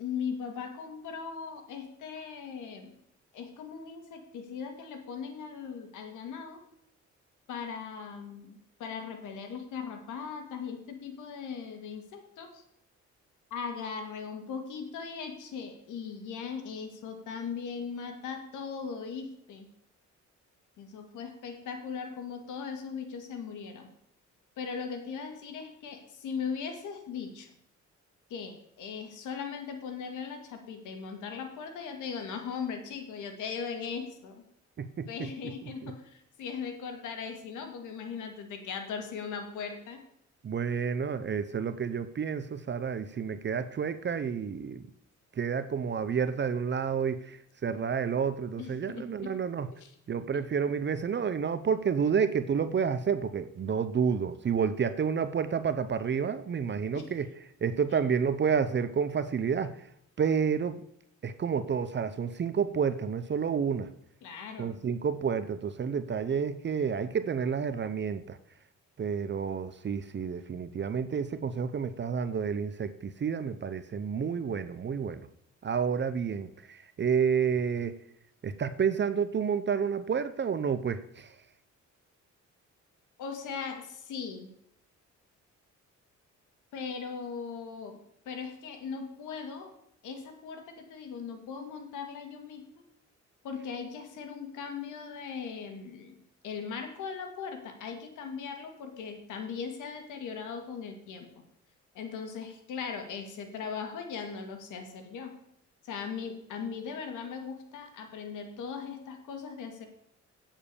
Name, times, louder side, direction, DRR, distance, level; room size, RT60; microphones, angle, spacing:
voice 1, 0.0-2.9 3.3-6.6 7.5-12.6 13.5-19.7 20.8-23.9 24.6-27.5 28.3-34.4 35.1-40.0 48.6-49.3 50.3-50.4 56.9-57.1 64.2-64.8 83.2-84.5 86.7-88.0 88.3-89.7 90.0-92.7 93.4-96.2 96.4-101.3 101.9-105.3 105.8-109.9, left 6 dB, 85° left, 5 dB, 2.1 m, -39 dB
voice 2, 34.8-35.9 40.4-44.9 45.3-49.7 50.1-57.3 57.6-59.9 60.2-60.8 61.2-63.9 64.6-68.4 69.0-75.3 75.6-78.0 78.4-81.4, right 6 dB, 35° right, 12 dB, 0.7 m, -30 dB
8.7 x 7.3 x 6.8 m, 0.74 s
cardioid pair, 90°, 30 cm